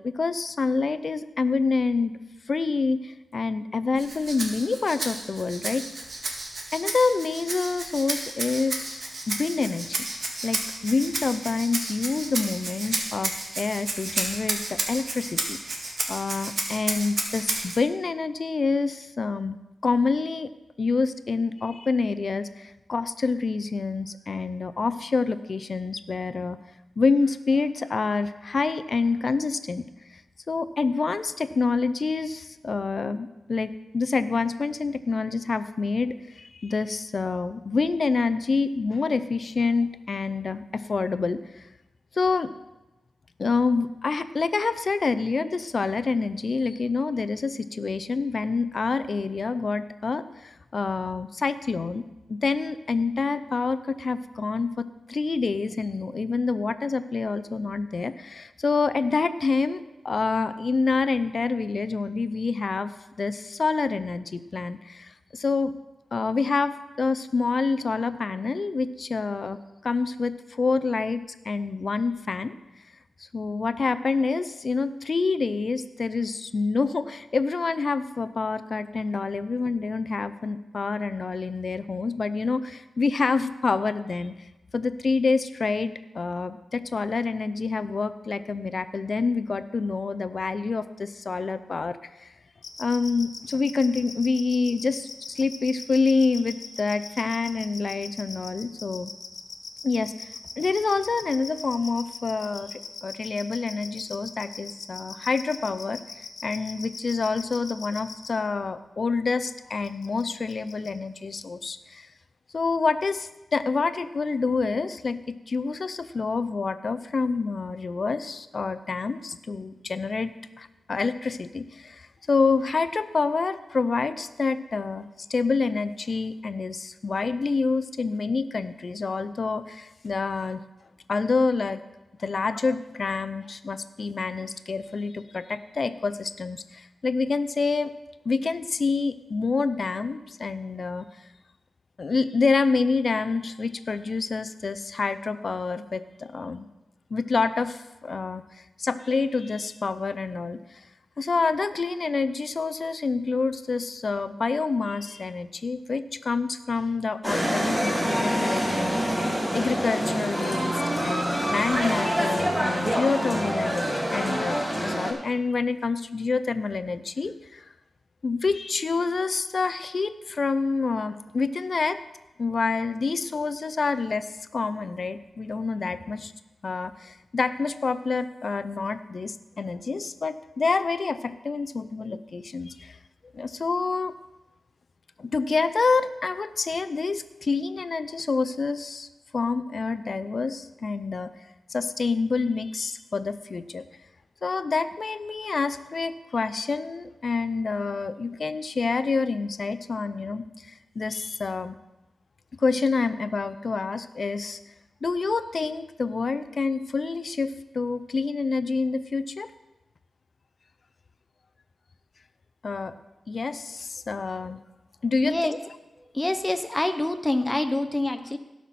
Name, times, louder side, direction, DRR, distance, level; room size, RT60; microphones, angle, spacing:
voice 1, 0.0-2.2 2.5-5.9 6.7-9.0 9.3-10.0 10.4-15.6 16.1-19.6 19.8-20.5 20.8-26.6 27.0-29.8 30.5-41.6 42.1-42.5 43.4-52.0 52.3-62.9 63.2-65.7 66.1-72.5 73.3-84.3 84.7-92.3 92.8-99.1 99.8-100.3 100.6-106.0 106.4-112.1 112.5-130.6 131.1-131.8 132.2-137.9 138.2-141.1 142.0-146.7 147.1-148.4 148.8-150.6 151.2-167.6 168.2-172.0 172.4-174.3 174.5-176.3 176.6-183.0 183.3-184.1 185.2-189.1 189.3-191.3 191.7-193.8 194.4-200.5 201.0-201.7 202.6-204.6 205.0-209.5 212.6-212.9 213.3-214.6 215.0-215.6, left 4 dB, 60° left, 12 dB, 0.6 m, -27 dB
Rattle (instrument), 4.0-17.8, right 2 dB, 60° right, 1.7 m, -32 dB
sound 1, 92.6-108.3 109.7-110.2 110.5-110.9, left 5 dB, 80° left, 1.1 m, -39 dB
sound 2, 157.2-165.1, equal, 10° right, 2.5 m, -26 dB
voice 2, 216.1-218.4, left 1 dB, 20° left, 7 dB, 0.9 m, -26 dB
17.5 x 5.8 x 4.2 m, 0.99 s
cardioid pair, 65°, 0 cm